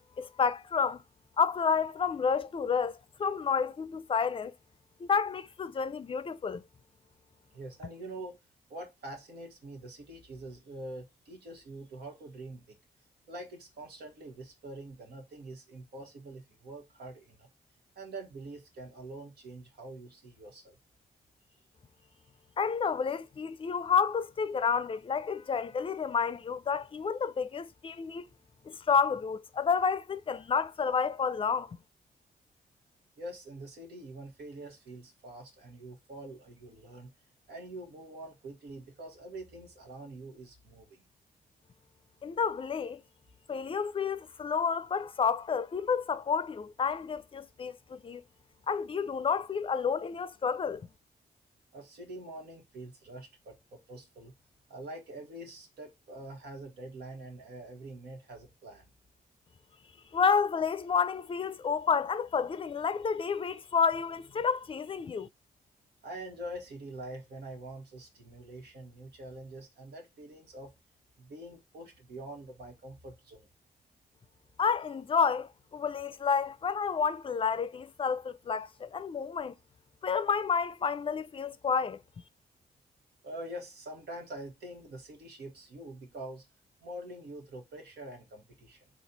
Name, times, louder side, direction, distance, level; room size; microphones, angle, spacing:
voice 1, 0.2-1.0 1.4-4.5 5.0-6.6 22.6-28.2 28.7-31.8 42.2-43.0 43.5-48.2 48.7-50.9 60.1-65.3 74.6-79.5 80.0-82.0, left 6 dB, 35° left, 0.4 m, -30 dB
voice 2, 7.5-8.4 8.7-12.7 13.3-17.5 17.9-20.8 33.2-37.1 37.5-41.0 51.7-54.3 54.7-58.9 66.0-70.7 71.2-73.5 83.2-86.5 86.8-88.9, right 1 dB, 85° right, 1.4 m, -45 dB
4.2 x 2.5 x 4.0 m
cardioid pair, 75°, 16 cm